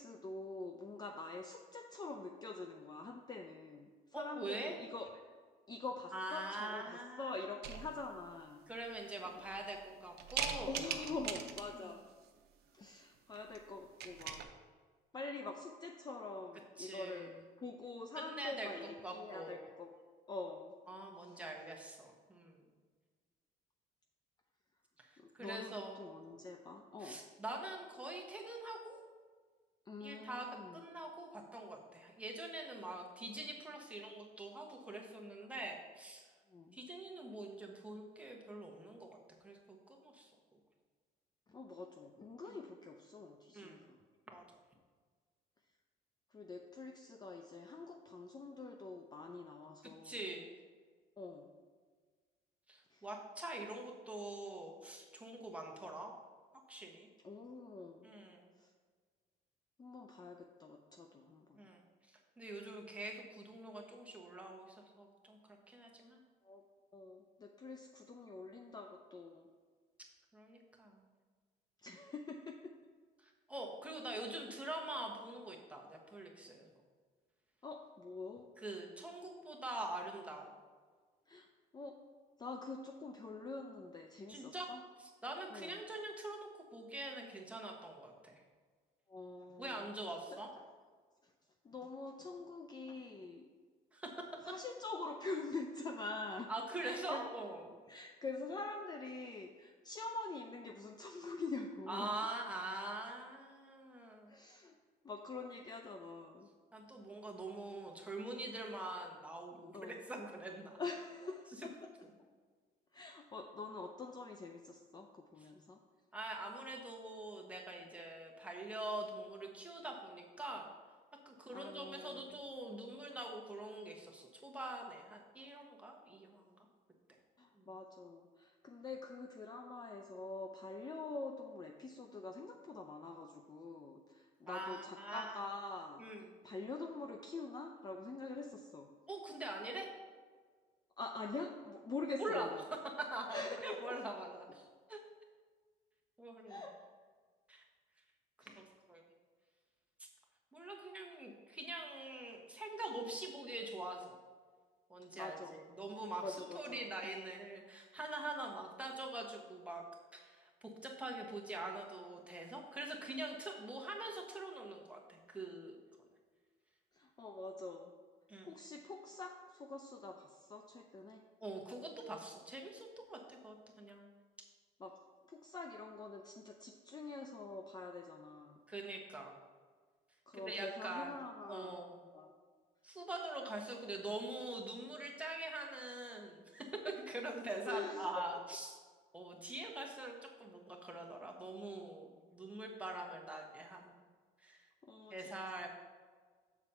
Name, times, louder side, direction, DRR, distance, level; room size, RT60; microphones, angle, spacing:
voice 1, 0.0-5.3 5.7-9.4 10.7-12.0 12.7-14.5 15.1-17.3 17.6-19.9 20.3-20.7 21.2-21.4 25.2-27.2 29.9-30.8 36.5-36.8 41.5-44.0 46.3-50.2 51.2-51.5 52.9-53.1 57.2-58.1 58.6-58.7 59.8-61.6 66.4-66.6 66.9-69.5 71.8-72.7 74.1-74.2 77.6-78.4 81.3-81.5 81.7-82.0 82.4-84.8 85.5-85.8 89.1-89.9 90.3-90.4 91.2-91.3 91.6-93.4 94.4-96.5 96.8-97.2 97.9-102.1 104.3-104.8 105.0-106.5 109.7-110.0 110.8-111.9 112.9-115.8 121.5-122.3 127.4-136.0 136.4-138.9 141.0-142.6 143.3-144.0 146.5-146.9 148.4-148.6 155.2-155.6 155.8-155.9 156.2-156.9 166.9-167.9 168.5-171.2 174.8-175.0 175.3-178.6 180.3-181.8 182.1-182.3 187.6-188.1 188.6-188.7 194.8-195.3, left 3 dB, 25° left, 3 dB, 0.5 m, -46 dB
voice 2, 4.1-4.8 6.1-7.3 8.7-10.7 11.7-11.9 16.8-17.4 18.1-19.6 20.9-22.6 25.0-26.0 27.0-29.0 30.0-36.3 36.7-39.2 39.4-40.3 42.5-42.6 43.5-43.8 44.3-44.4 49.8-50.5 52.7-56.1 56.7-57.1 58.0-58.5 61.5-61.8 62.1-65.4 65.7-66.2 70.3-71.0 73.2-76.7 78.6-80.5 84.3-88.4 89.6-90.5 93.9-94.4 96.5-97.7 101.9-104.3 106.7-110.8 111.6-111.7 115.4-115.5 116.1-120.7 121.2-126.7 127.6-127.7 134.5-135.4 136.0-136.2 139.1-139.9 142.2-142.6 143.0-144.6 144.9-145.0 146.2-146.6 147.5-147.6 148.5-149.0 150.0-150.1 150.5-154.2 154.9-159.8 160.1-165.8 168.3-168.5 171.4-174.1 178.7-179.3 180.3-181.1 181.5-182.0 182.8-188.8 189.1-190.1 190.4-194.0 194.4-194.7 195.1-195.7, right 1 dB, 10° right, -1 dB, 1.2 m, -45 dB
rattling old phone, 7.6-8.2 8.8-8.9 9.4-9.8 10.2-11.9 13.3-13.6 13.8-14.4, right 8 dB, 70° right, 0.7 m, -41 dB
7.0 x 4.1 x 5.5 m, 1.5 s
cardioid pair, 110°, 17 cm